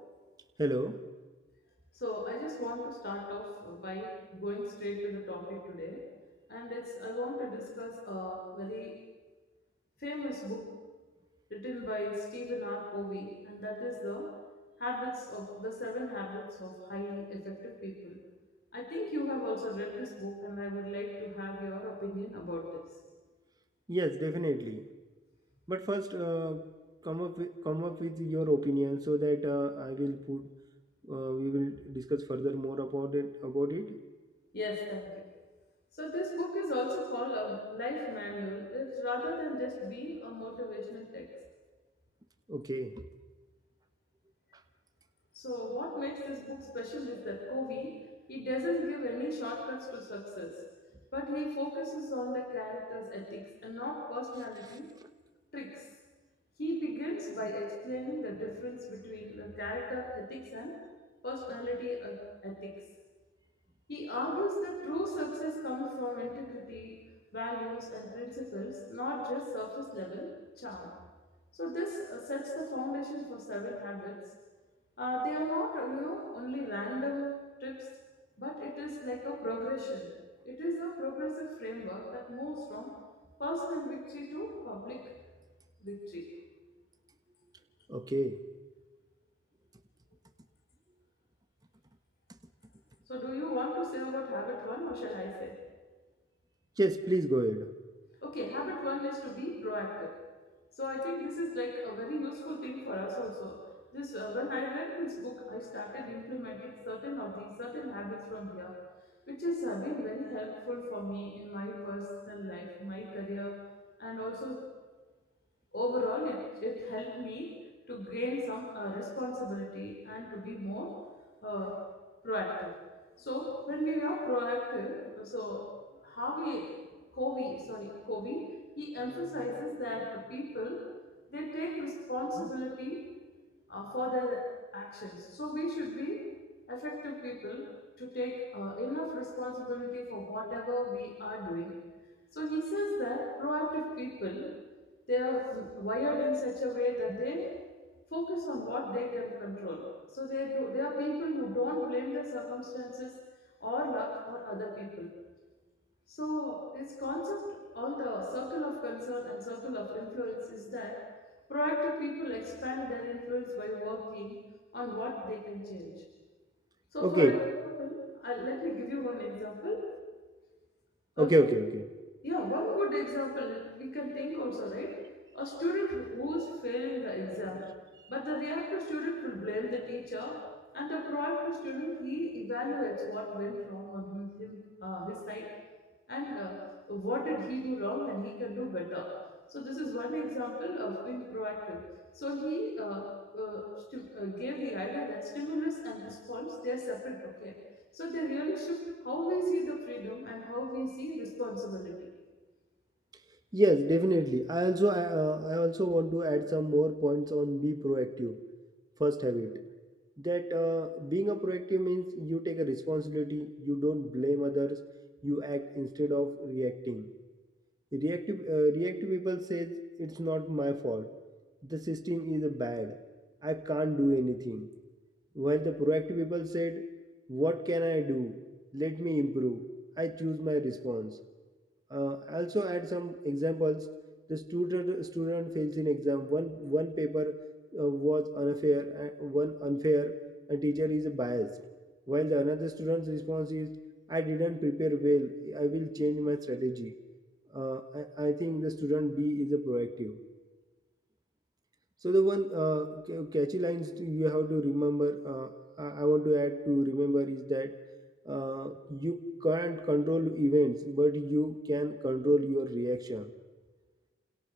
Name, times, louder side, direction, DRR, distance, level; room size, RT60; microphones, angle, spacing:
voice 1, 0.6-1.0 23.9-24.9 25.7-26.7 27.0-30.5 31.1-34.0 42.5-43.1 87.9-88.4 96.8-97.7 167.0-167.4 171.2-171.8 203.5-208.4 209.0-209.6 210.2-214.8 215.2-217.1 217.9-221.1 221.6-222.9 223.4-224.7 225.3-226.8 227.3-228.4 228.7-229.6 230.0-231.2 231.9-233.9 234.3-237.4 237.7-240.1 240.5-241.5 242.1-243.8 244.1-246.9 247.5-250.2 252.0-255.5 255.8-257.7 258.2-263.3, right 1 dB, 20° right, 8 dB, 1.4 m, -30 dB
voice 2, 1.9-6.0 6.5-8.9 10.0-10.7 11.5-14.3 14.8-18.2 18.7-22.8 34.5-35.2 35.9-41.3 45.3-47.9 48.3-50.6 51.1-54.9 55.5-55.8 56.6-60.8 61.2-62.7 63.9-67.0 67.3-70.3 70.6-70.9 71.5-74.2 75.0-77.3 77.6-77.9 78.4-80.1 80.4-83.0 83.4-85.0 85.8-86.2 93.1-95.6 98.2-100.1 100.8-103.6 103.9-108.8 109.3-113.6 114.0-114.6 115.7-117.5 117.9-120.9 121.4-121.8 122.2-122.7 123.2-125.7 126.0-126.7 127.1-128.5 128.8-130.8 131.3-133.1 133.7-134.5 134.7-136.2 136.7-137.7 138.0-141.8 142.3-144.5 145.1-147.5 148.1-149.9 150.1-153.2 153.6-155.1 156.1-161.0 161.5-164.3 164.7-165.9 166.9-169.9 171.2-171.5 172.2-175.0 175.3-177.7 178.1-180.4 180.7-185.5 186.1-186.6 186.9-189.1 189.5-191.8 192.1-193.1 193.3-197.6 197.9-202.1, left 1 dB, 55° left, 0 dB, 4.9 m, -36 dB
29.5 x 27.5 x 6.8 m, 1.3 s
head